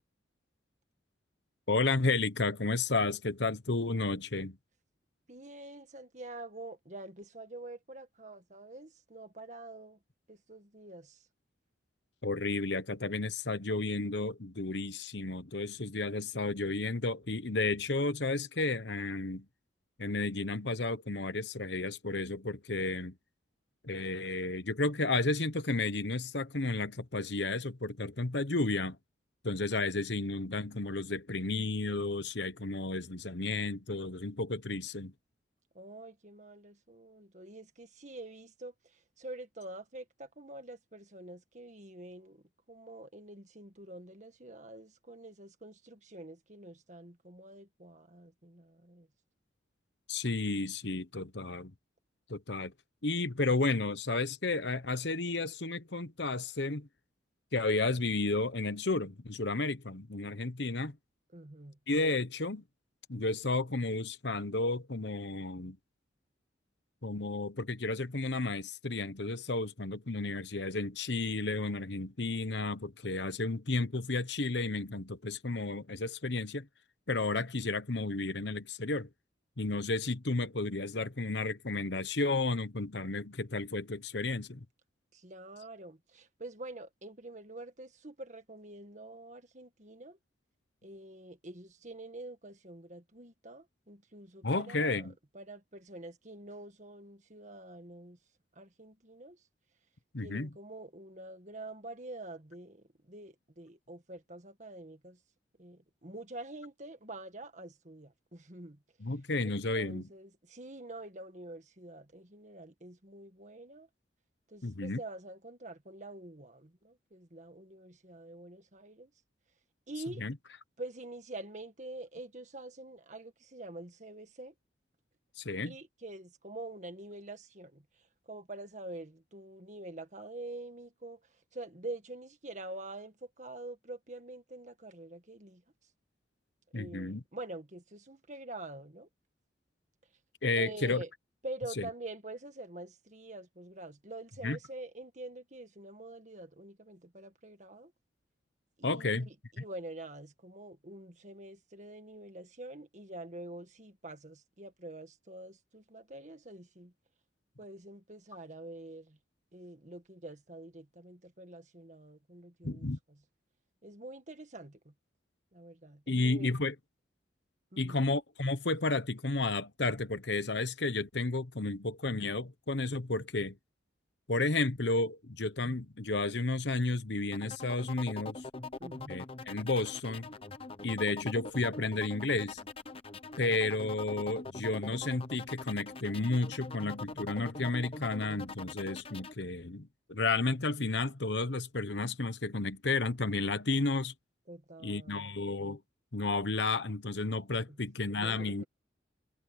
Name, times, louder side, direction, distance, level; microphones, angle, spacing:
voice 1, 1.7-4.6 12.2-19.4 20.0-23.1 23.8-29.0 29.4-35.1 50.1-51.7 52.3-52.7 53.0-56.9 57.5-61.0 61.9-62.6 63.1-65.8 67.0-76.7 77.1-79.1 79.6-84.6 94.4-95.1 100.1-100.5 109.0-110.0 114.6-115.0 120.2-120.3 125.4-125.7 136.7-137.2 140.4-141.0 141.8-141.9 144.4-144.6 148.8-149.3 149.6-149.7 162.6-163.0 166.1-166.7 167.8-173.6 174.3-178.4 179.1-180.3 180.8-182.6 183.4-194.1 194.8-195.8 196.1-198.6, left 3 dB, 65° left, 1.2 m, -32 dB
voice 2, 5.3-10.0 10.3-11.3 35.8-49.1 61.3-61.8 85.1-90.2 90.8-98.2 98.6-99.4 100.2-105.2 105.6-108.8 109.4-113.9 114.5-119.1 119.9-120.2 120.8-124.5 125.6-131.2 131.5-135.6 136.7-139.1 140.5-141.1 141.4-147.9 148.8-156.9 157.6-159.2 159.5-163.2 163.8-164.9 165.5-166.5 167.7-168.1 178.8-179.2 194.5-195.4 197.7-197.8 198.2-198.7, right 2 dB, 40° right, 1.8 m, -46 dB
sound 1, 177.3-189.3, left 3 dB, 30° left, 1.0 m, -43 dB
head